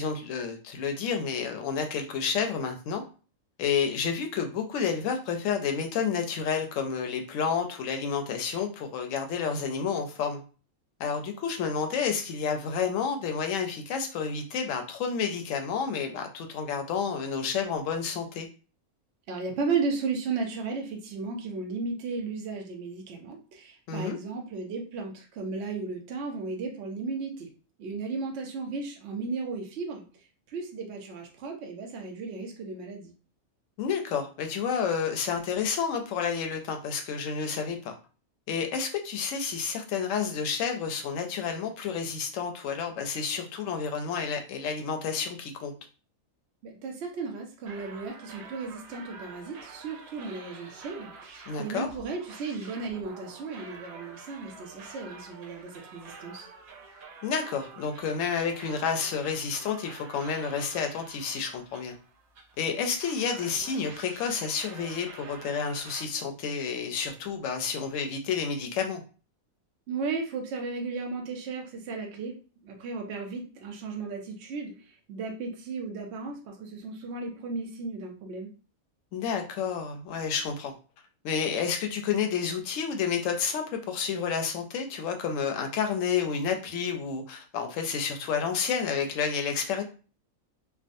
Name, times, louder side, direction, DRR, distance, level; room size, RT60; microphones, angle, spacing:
voice 1, 0.0-3.0 3.6-10.4 11.0-18.5 23.9-24.2 33.8-37.9 38.5-45.7 51.5-51.9 57.2-62.0 62.6-69.0 79.1-80.7 81.2-89.8, left 6 dB, 70° left, 5 dB, 0.9 m, -30 dB
voice 2, 19.3-27.5 27.8-30.0 30.5-33.1 46.6-56.5 69.9-72.4 72.6-78.5, right 4 dB, 60° right, 2 dB, 0.9 m, -35 dB
sound 1, 47.6-62.6 63.0-66.1, right 4 dB, 90° right, 1.2 m, -48 dB
3.4 x 2.2 x 2.5 m, 0.36 s
omnidirectional pair, 1.5 m